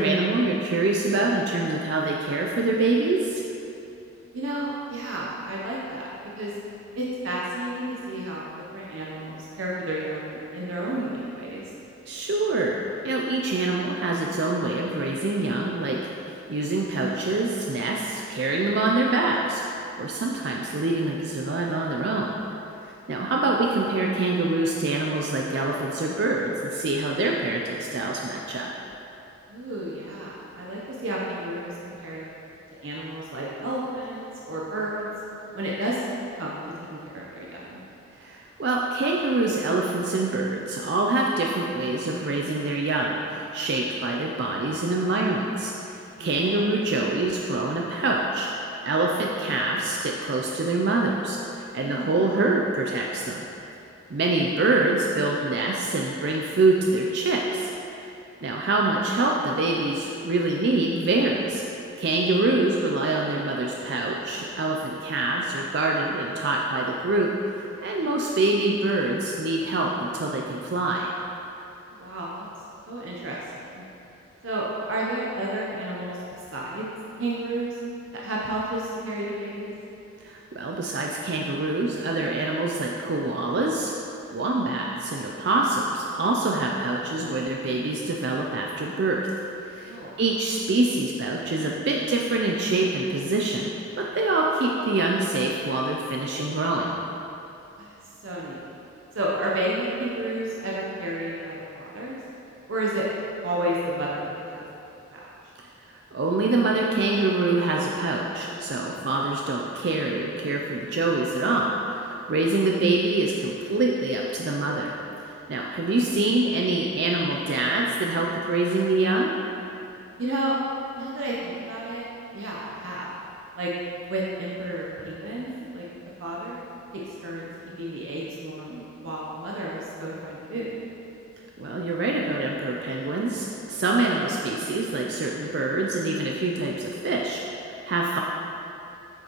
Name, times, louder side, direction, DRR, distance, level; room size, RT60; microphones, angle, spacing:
voice 1, 0.0-3.4 12.0-12.8 13.0-16.0 16.5-22.3 22.8-28.7 38.2-45.7 46.2-48.5 48.8-53.5 54.1-57.7 58.0-58.1 58.4-61.6 62.0-71.1 80.2-83.9 84.3-89.3 89.7-97.0 105.8-114.9 115.5-119.3 131.6-138.2, right 2 dB, 55° right, -1 dB, 0.4 m, -25 dB
voice 2, 4.3-6.1 6.4-6.5 6.9-11.6 20.3-20.4 29.5-32.3 32.8-35.1 35.5-36.0 36.4-36.6 36.9-37.8 46.2-46.6 51.8-52.2 71.9-72.5 72.9-73.8 74.4-76.2 76.5-76.9 77.2-77.8 78.1-79.7 89.9-90.2 97.8-98.0 98.2-98.6 99.1-102.2 102.7-103.0 103.4-104.7 105.1-105.2 112.4-112.6 115.8-115.9 120.2-120.6 121.0-122.1 122.3-123.2 123.5-123.7 124.1-125.8 126.2-126.6 126.9-127.5 127.8-130.8, right 1 dB, 75° right, -5 dB, 0.8 m, -31 dB
8.2 x 6.5 x 3.0 m, 2.9 s
head